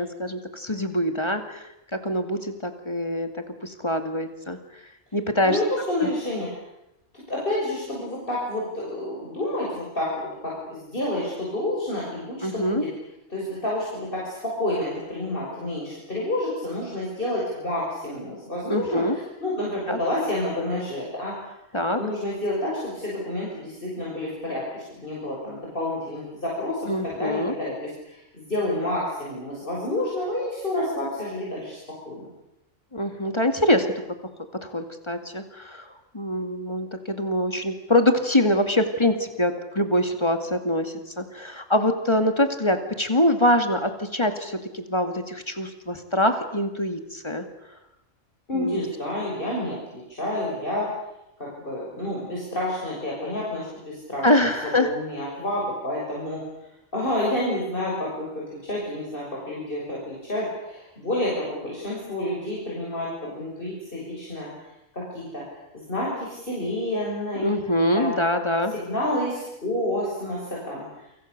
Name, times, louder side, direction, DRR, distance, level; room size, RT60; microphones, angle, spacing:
voice 1, 0.0-4.6 5.1-5.6 6.0-6.1 12.4-12.8 18.7-19.2 19.9-20.0 21.7-22.0 26.9-27.5 32.9-33.9 34.6-47.5 48.5-48.8 54.2-54.9 67.4-68.7, left 1 dB, 20° left, 7 dB, 2.4 m, -24 dB
voice 2, 5.4-6.5 7.3-12.8 13.3-19.0 19.4-21.3 21.9-31.8 32.0-32.3 48.5-50.9 51.4-54.5 54.8-56.4 56.9-64.5 64.9-67.5 67.9-68.2 68.7-70.8, left 1 dB, 45° left, -4 dB, 6.9 m, -29 dB
29.0 x 25.5 x 6.8 m, 0.86 s
omnidirectional pair, 1.3 m